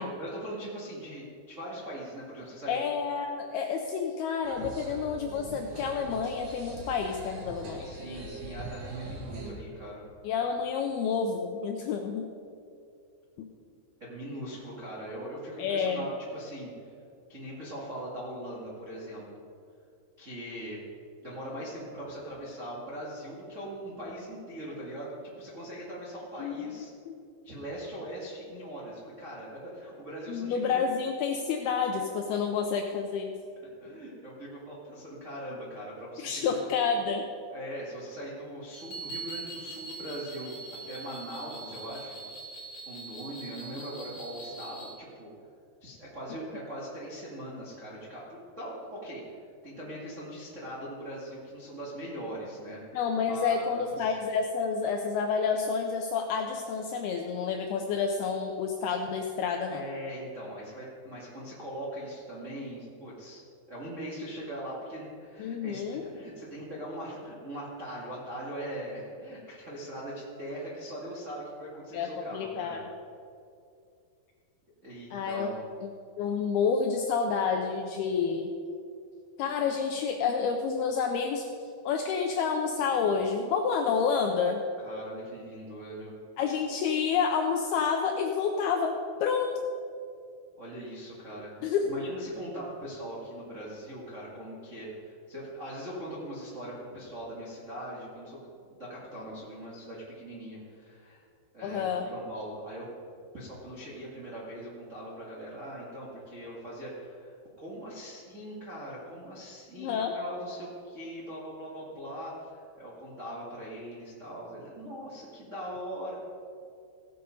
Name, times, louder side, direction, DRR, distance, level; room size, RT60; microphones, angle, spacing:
voice 1, 0.0-2.8 7.8-10.0 14.0-16.9 17.3-19.4 20.2-20.8 21.2-26.9 27.4-30.9 33.8-36.6 37.5-40.6 40.9-42.2 42.9-45.3 45.8-49.2 49.6-52.8 53.2-54.1 59.6-63.4 63.7-72.8 74.8-75.6 84.8-86.2 90.5-91.5 91.8-101.2 101.5-102.9 103.3-116.1, right 1 dB, 75° right, -7 dB, 0.6 m, -41 dB
voice 2, 2.7-7.9 10.2-12.3 13.4-13.5 15.6-16.1 26.4-27.1 30.3-33.3 36.2-37.3 52.9-59.8 65.4-66.1 71.9-72.8 75.1-75.5 75.8-75.9 76.2-78.5 79.4-81.5 81.8-84.6 86.4-88.9 89.2-89.5 91.6-91.8 101.6-102.1 109.8-110.1, left 6 dB, 85° left, 3 dB, 2.2 m, -29 dB
sound 1, 4.4-9.5, right 3 dB, 50° right, 2.2 m, -41 dB
sound 2, 38.7-44.9, right 3 dB, 40° left, 2.6 m, -42 dB
17.0 x 7.0 x 5.2 m, 2.4 s
omnidirectional pair, 5.3 m